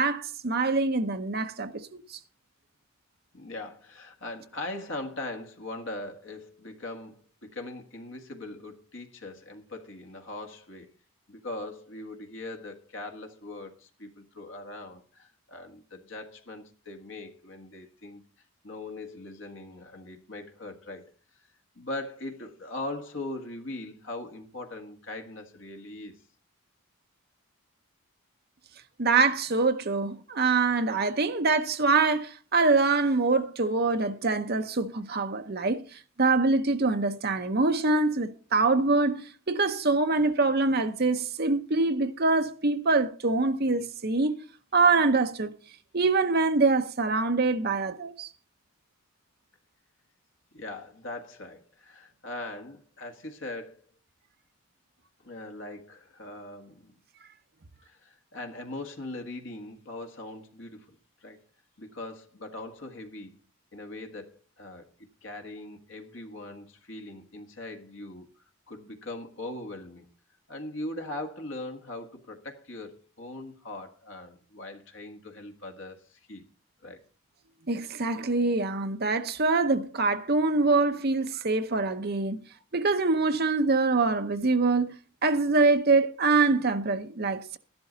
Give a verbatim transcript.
back smiling in the next episodes. Yeah, and I sometimes wonder if become becoming invisible would teach us empathy in a harsh way, because we would hear the careless words people throw around and the judgments they make when they think no one is listening, and it might hurt, right? But it would also reveal how important kindness really is. That's so true. And I think that's why I learn more toward a gentle superpower, like the ability to understand emotions without word, because so many problems exist simply because people don't feel seen or understood, even when they are surrounded by others. Yeah, that's right. And as you said, uh, like um, and emotional reading power sounds beautiful, right? Because but also heavy in a way that uh, it carrying everyone's feeling inside you could become overwhelming, and you would have to learn how to protect your own heart and while trying to help others heal, right? Exactly, yeah. That's where the cartoon world feels safer again because emotions there are visible, exaggerated, and temporary, like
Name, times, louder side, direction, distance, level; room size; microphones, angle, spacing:
voice 1, 0.0-2.2 29.0-44.4 44.7-45.5 45.9-48.3 77.7-82.4 82.7-87.6, right 3 dB, 45° right, 0.8 m, -25 dB
voice 2, 3.3-10.9 11.3-18.2 18.6-21.1 21.8-26.2 50.5-53.9 55.2-56.9 57.8-61.0 61.2-61.4 61.8-63.4 63.7-64.9 65.2-68.3 68.7-70.1 70.5-76.5 76.8-77.0, left 2 dB, 60° left, 1.6 m, -40 dB
12.5 x 11.5 x 3.9 m
head